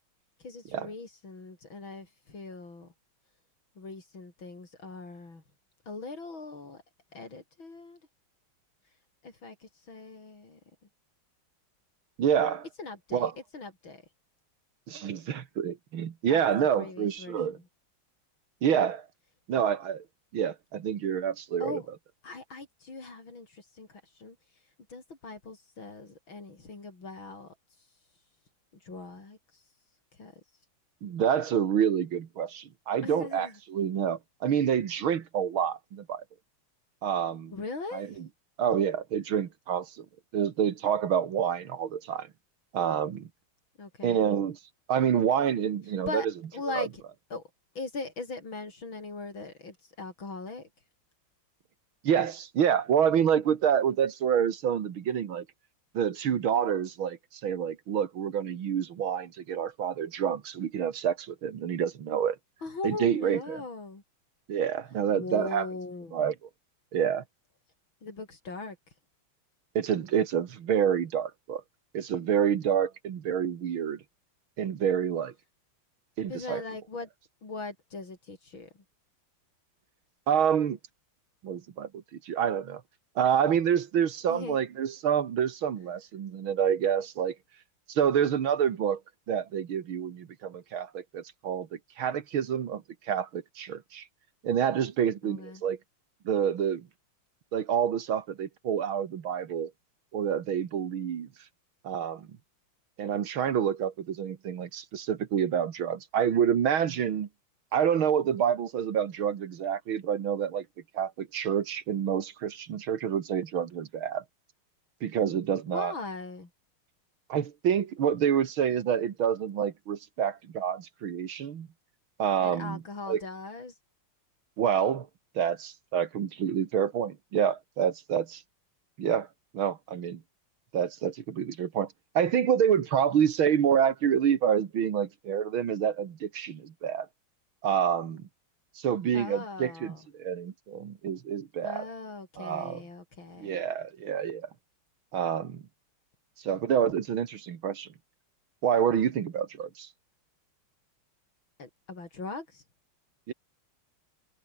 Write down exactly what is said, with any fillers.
Because it's Yeah. recent, and I feel recent things are a little edited, if I could say. Yeah. It's an update. Well, It's an update exactly. Yeah, of the no, for previous sure. version. Yeah. No, I, I yeah, I think you're absolutely right Oh, about that. I I do have an interesting question. Does the Bible says anything about drugs? Cause That's a really good question. I don't actually know. I mean, they drink a lot in the Bible. Um, I really? think, oh yeah, they drink constantly. There's, they talk about wine all the time. Um, Okay. and I mean, wine and you know that But is a drug, like, but oh, is it is it mentioned anywhere that it's alcoholic? yes, yeah. Well, I mean, like with that with that story I was telling in the beginning, like the two daughters like say like, look, we're going to use wine to get our father drunk so we can have sex with him, and he doesn't know it. They Oh date rape him. no. Yeah, no, that that happens in the Whoa. Bible. Yeah, The book's dark. it's a it's a very dark book. It's a very dark and very weird and very like But uh, like indecipherable what text. what does it teach you? Um, what does the Bible teach you? I don't know. Uh, I mean, there's there's some like there's some there's some lessons in it, I guess. Like, so there's another book that they give you when you become a Catholic that's called the Catechism of the Catholic Church, and that just basically means Okay. like the the like all the stuff that they pull out of the Bible or that they believe. Um, and I'm trying to look up if there's anything like specifically about drugs. I would imagine, I don't know what the Bible says about drugs exactly, but I know that like the Catholic Church and most Christian churches would say drugs are bad because it does not. Why? I think what they would say is that it doesn't like respect God's creation. And Um, alcohol like, does? well, that's a completely fair point. Yeah, that's that's yeah, no, I mean that's that's a completely fair point. I think what they would probably say more accurately, if I was being like fair to them, is that addiction is bad. Um, so being addicted Oh. to anything is is bad. Um, Okay, okay. yeah, yeah, yeah. Um, so, but no, it's, it's an interesting question. Why? What do you think about drugs? Uh, About drugs?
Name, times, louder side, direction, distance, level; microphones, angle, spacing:
voice 1, 0.4-2.9 3.8-5.4 5.9-6.8 7.1-8.0 9.2-10.6 12.8-14.0 16.3-17.7 21.6-21.9 22.2-24.4 24.9-27.5 28.8-29.6 30.2-30.4 33.0-33.6 37.5-38.2 43.8-44.2 46.1-46.3 46.5-46.9 47.3-47.4 47.8-50.7 62.6-64.0 65.1-66.2 68.0-68.8 76.3-77.1 77.4-78.8 84.3-84.6 95.2-95.6 115.7-116.5 122.4-123.7 139.1-140.0 141.6-143.6 151.6-152.6, left 3 dB, 70° left, 5.9 m, -40 dB
voice 2, 12.2-12.6 13.1-13.3 14.9-17.6 18.6-19.1 19.5-20.0 20.3-21.8 31.0-36.2 37.0-37.5 37.9-38.3 38.6-40.1 40.3-42.3 42.7-43.3 44.0-44.6 44.9-46.2 46.7-46.9 52.0-55.5 55.9-62.4 62.8-63.6 64.5-65.7 66.1-66.3 66.9-67.2 69.8-71.6 71.9-74.0 74.6-75.3 76.2-76.6 80.3-80.8 81.4-82.8 83.2-87.4 87.9-89.0 89.3-94.0 94.4-95.8 96.2-96.9 97.5-99.7 100.1-101.3 101.8-102.3 103.0-107.3 107.7-110.7 110.9-114.2 115.0-115.9 117.3-121.7 122.2-123.2 124.6-125.1 125.4-128.4 129.0-129.3 129.5-130.2 130.7-131.9 132.1-137.1 137.6-138.2 138.8-141.8 142.4-142.8 143.4-144.5 145.1-145.6 146.4-147.9 148.6-149.9 153.3-153.4, right 8 dB, 80° right, 2.3 m, -28 dB
omnidirectional pair, 2.3 m